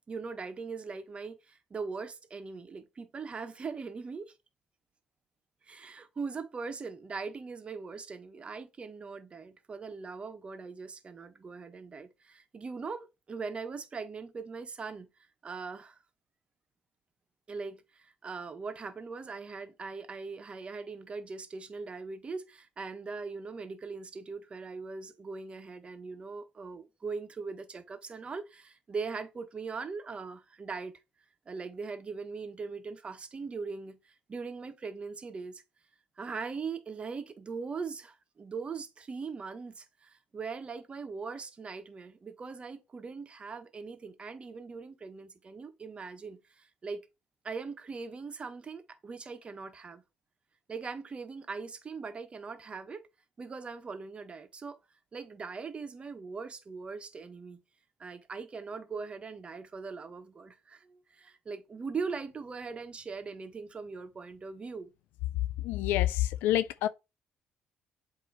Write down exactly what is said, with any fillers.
You know, dieting is like my the worst enemy. Like, people have their enemy who's a person. Dieting is my worst enemy. I cannot diet. For the love of God, I just cannot go ahead and diet. Like, you know, when I was pregnant with my son, uh, like uh, what happened was I had I, I I had incurred gestational diabetes, and the, you know, medical institute where I was going ahead and, you know, uh, going through with the checkups and all, they had put me on uh, diet. Uh, like, they had given me intermittent fasting during during my pregnancy days. I like those those three months were like my worst nightmare because I couldn't have anything. And even during pregnancy, can you imagine? Like, I am craving something which I cannot have. Like, I'm craving ice cream, but I cannot have it because I'm following a diet. So, like, diet is my worst, worst enemy. Like, I cannot go ahead and diet for the love of God. Like, would you like to go ahead and share anything from your point of view? Yes, like uh,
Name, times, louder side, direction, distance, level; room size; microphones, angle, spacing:
voice 1, 0.1-4.3 5.6-15.1 15.4-16.0 17.5-30.9 31.5-35.6 36.2-47.0 47.4-50.0 50.7-53.0 53.4-54.8 55.1-57.6 58.0-64.9, right 4 dB, 35° right, 1.2 m, -40 dB
voice 2, 65.6-66.9, left 13 dB, 90° left, 0.4 m, -27 dB
7.7 x 3.1 x 4.8 m
cardioid pair, 95°, 3 cm